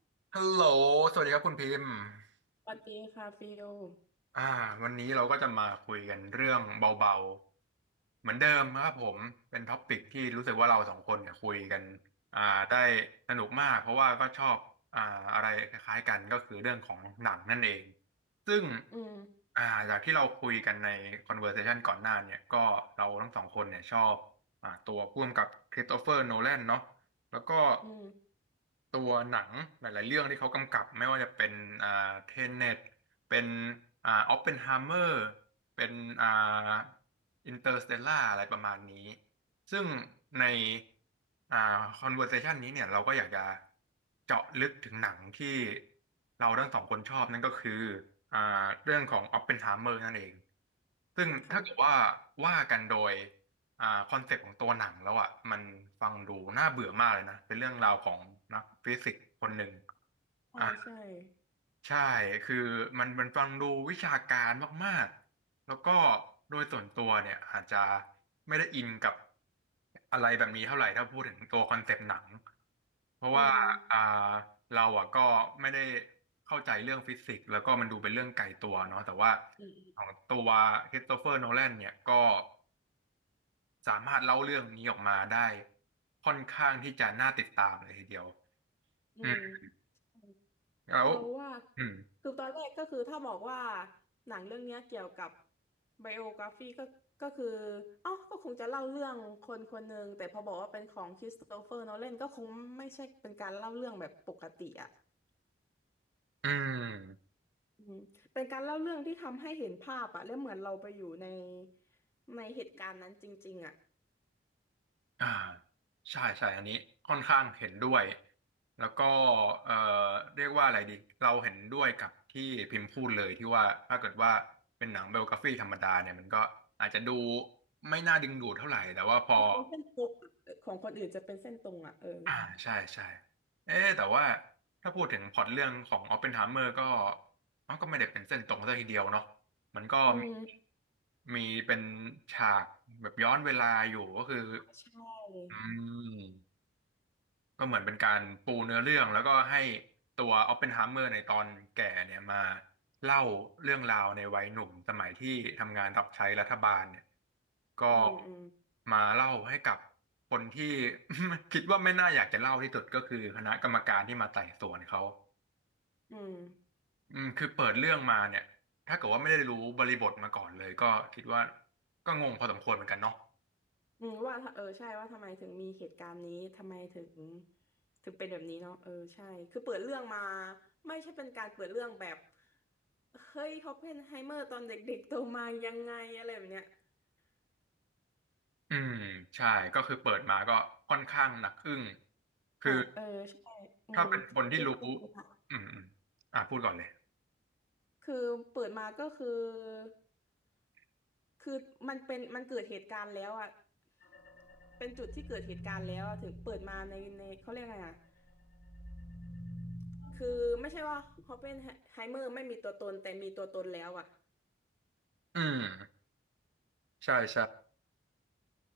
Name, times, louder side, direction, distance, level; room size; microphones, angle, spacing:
voice 1, 0.3-2.2 4.3-7.4 8.2-12.0 12.3-14.6 14.9-17.8 18.5-18.8 19.6-24.2 24.6-26.9 27.3-27.8 28.9-32.8 33.3-33.8 34.0-35.3 35.8-36.9 37.5-39.1 39.7-40.8 41.5-43.6 44.3-45.8 46.4-48.0 48.3-50.4 51.2-53.3 53.8-59.2 59.4-59.8 60.6-60.9 61.8-65.1 65.7-66.2 66.5-68.0 68.5-69.2 70.1-72.4 73.2-74.4 74.7-76.1 76.5-79.4 80.0-82.5 83.9-85.6 86.2-88.3 89.2-89.5 90.9-91.2 91.8-92.0 106.4-107.1 115.2-115.6 116.1-116.8 117.1-118.2 118.8-124.5 124.8-126.5 126.8-127.5 127.8-129.6 132.3-133.2 133.7-134.4 134.8-137.2 137.7-139.3 139.7-140.3 141.3-144.6 145.5-146.4 147.6-149.8 150.2-152.6 153.0-157.0 157.8-158.2 158.9-159.8 160.3-165.1 167.1-168.5 168.9-171.5 172.1-173.2 188.7-191.9 192.6-192.8 193.9-195.0 195.5-195.8 196.3-196.9 215.3-215.9 217.0-217.5, right 5 dB, 85° right, 0.9 m, -31 dB
voice 2, 2.7-3.9 18.9-19.3 27.8-28.1 51.5-51.7 60.5-61.3 73.3-73.8 79.6-79.7 89.2-89.6 90.1-90.3 91.1-91.6 92.2-93.9 94.3-95.3 96.0-96.9 97.2-104.9 107.8-111.7 112.3-113.7 129.5-130.1 130.5-132.4 140.1-140.5 144.7-145.6 157.9-158.5 166.1-166.6 174.0-177.4 178.0-180.6 180.8-182.2 183.1-186.7 192.7-194.2 194.6-194.7 195.1-195.3 198.0-199.9 201.4-203.5 204.8-208.0 210.1-214.1, left 1 dB, 15° left, 2.3 m, -43 dB
sound 1, 204.0-207.9 208.3-211.7, equal, 75° left, 4.9 m, -48 dB
28.5 x 13.0 x 3.3 m
head